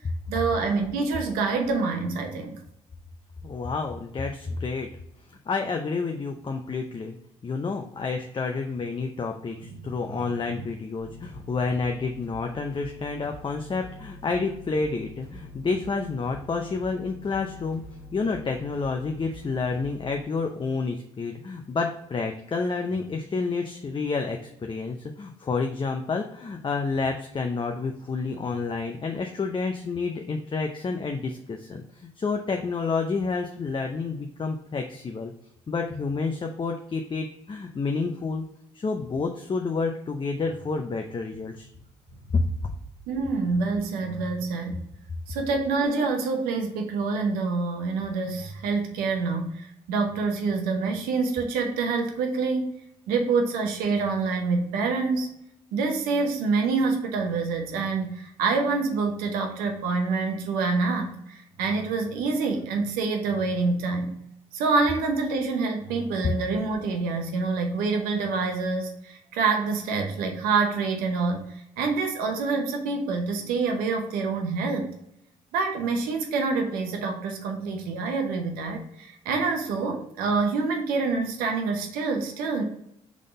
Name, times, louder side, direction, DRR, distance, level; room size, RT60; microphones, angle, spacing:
voice 1, 0.3-2.6 43.1-44.8 45.3-52.7 53.1-55.3 55.7-64.1 64.5-71.4 71.8-74.9 75.5-82.6, right 4 dB, 85° right, 4 dB, 0.8 m, -26 dB
voice 2, 3.4-4.9 5.3-7.1 7.4-17.8 18.1-35.3 35.7-38.4 38.7-41.7 42.3-42.5, left 4 dB, 35° left, 3 dB, 0.6 m, -29 dB
sound 1, 11.0-20.2, left 1 dB, 85° left, 1.2 m, -45 dB
3.8 x 3.6 x 3.7 m, 0.77 s
supercardioid pair, 50°, 15 cm